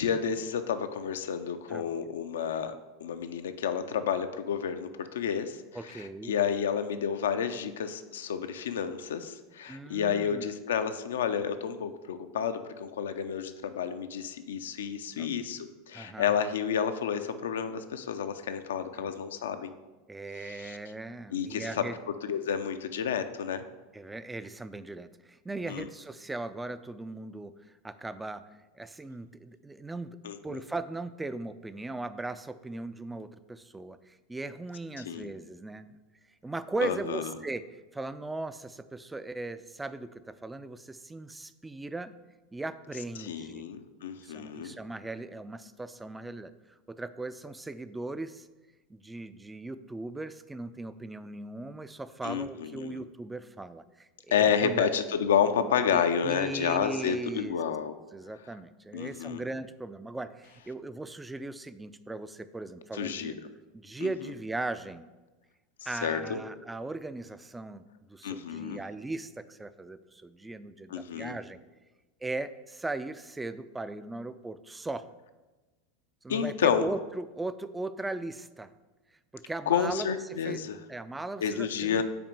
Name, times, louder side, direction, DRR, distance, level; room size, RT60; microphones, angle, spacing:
voice 1, 0.0-2.7 3.0-5.6 5.8-19.7 20.4-20.8 21.3-21.9 22.3-23.6 25.7-25.9 30.2-30.6 35.1-35.3 36.8-37.3 43.2-44.8 52.2-53.0 54.3-57.9 58.9-59.4 62.9-63.3 66.0-66.4 68.2-68.8 70.9-71.4 76.3-76.9 79.7-80.8 81.4-82.0, left 7 dB, 75° left, 9 dB, 0.5 m, -30 dB
voice 2, 5.7-6.3 9.7-10.5 15.2-15.3 15.9-16.3 18.9-19.2 20.1-22.0 23.9-27.5 27.8-28.4 28.8-30.2 30.4-36.0 36.4-42.1 42.5-43.7 44.2-46.5 46.9-48.5 48.9-54.9 55.9-57.6 58.1-63.4 63.7-65.1 65.9-71.6 72.2-75.0 76.2-78.7 79.3-80.6 80.9-82.0, right 2 dB, 10° right, 13 dB, 0.3 m, -38 dB
5.9 x 4.3 x 5.3 m, 1.2 s
figure-of-eight pair, 85°, 0 cm